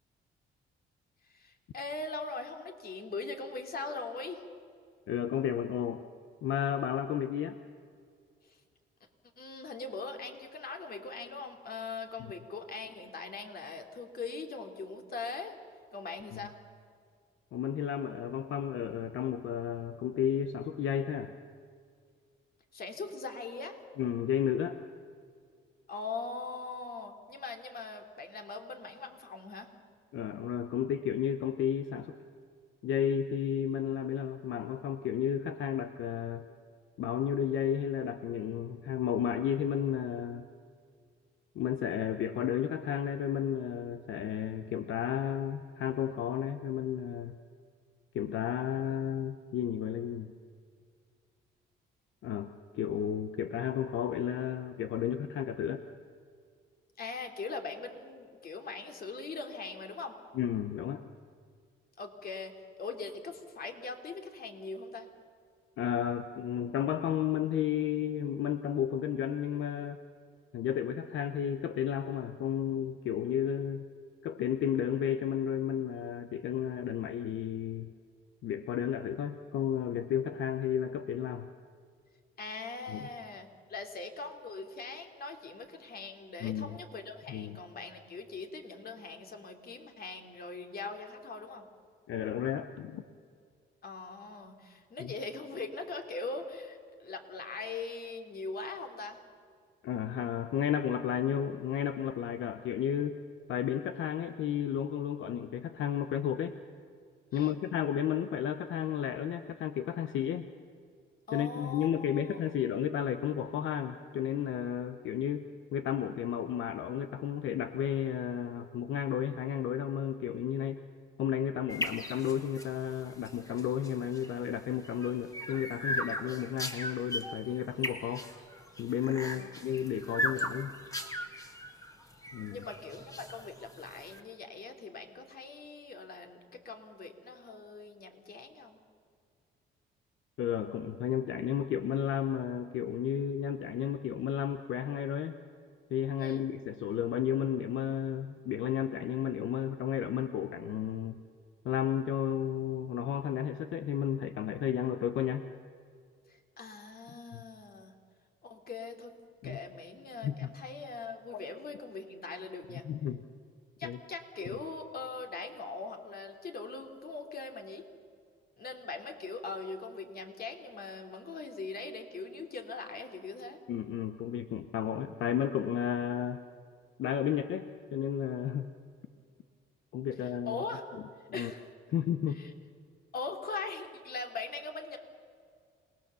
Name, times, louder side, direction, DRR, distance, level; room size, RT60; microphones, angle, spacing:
voice 1, 1.3-4.4 8.4-8.6 9.4-15.6 15.9-16.6 22.7-23.8 25.9-29.7 57.0-60.1 62.0-62.5 62.8-65.1 82.4-91.7 93.8-99.2 107.3-107.6 111.3-112.4 129.3-129.5 130.2-130.6 131.7-131.8 132.5-138.8 146.2-146.5 156.3-157.9 158.4-159.1 159.4-162.9 163.8-167.9 168.6-173.6 180.5-180.9 181.3-181.7 182.3-182.5 183.1-185.0, left 4 dB, 50° left, 4 dB, 3.0 m, -41 dB
voice 2, 5.1-6.1 6.4-7.6 17.5-21.3 24.0-24.8 30.1-32.1 32.8-36.4 37.0-40.5 41.5-47.4 48.1-50.3 52.2-55.8 60.3-61.0 65.8-70.0 70.5-73.8 74.2-77.9 78.4-81.5 82.9-83.1 86.4-86.8 87.3-87.6 92.1-93.0 95.0-95.1 99.8-103.2 103.5-106.5 107.3-110.5 111.3-120.8 121.2-128.3 128.8-130.7 132.3-132.6 140.4-145.4 145.9-151.2 151.6-155.4 157.3-157.4 159.4-159.6 160.2-160.5 162.9-163.2 163.8-164.0 173.7-176.4 177.0-178.7 179.9-180.6 181.3-181.5 181.9-182.4, left 9 dB, 80° left, 9 dB, 0.9 m, -32 dB
sound 1, 121.7-134.2, left 1 dB, 15° left, 2.1 m, -38 dB
27.5 x 19.0 x 7.0 m, 2.1 s
cardioid pair, 90°, 20 cm